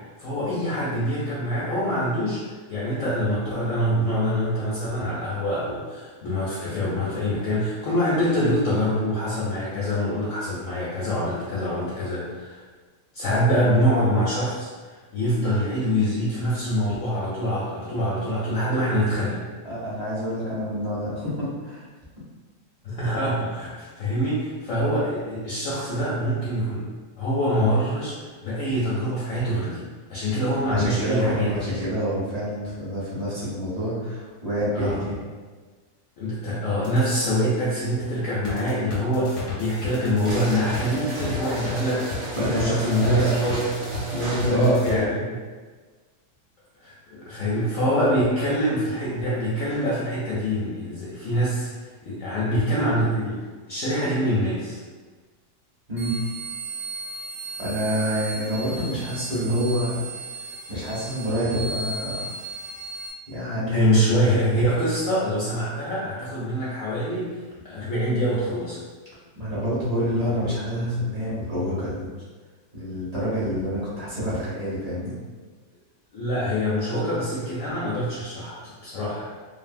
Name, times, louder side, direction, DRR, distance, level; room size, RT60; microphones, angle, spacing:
voice 1, 0.2-12.6 13.1-19.4 22.8-26.9 27.2-29.8 30.1-31.8 34.7-35.0 36.2-43.6 44.5-45.2 46.8-51.8 52.0-54.8 63.7-67.4 67.6-68.8 76.1-79.3, equal, 65° left, -7 dB, 0.8 m, -25 dB
voice 2, 19.6-21.9 30.7-35.2 42.4-43.4 44.1-45.1 55.9-56.2 57.6-60.0 60.7-62.1 63.3-63.9 69.3-72.1 72.7-75.1, equal, 30° right, -10 dB, 0.8 m, -27 dB
sound 1, 36.8-37.4 38.4-45.0, left 7 dB, 85° left, 1.2 m, -35 dB
sound 2, 40.2-44.9, right 4 dB, 80° right, 0.4 m, -32 dB
sound 3, 56.0-63.1, right 2 dB, 35° left, 0.6 m, -35 dB
2.6 x 2.5 x 2.5 m, 1.4 s
omnidirectional pair, 1.7 m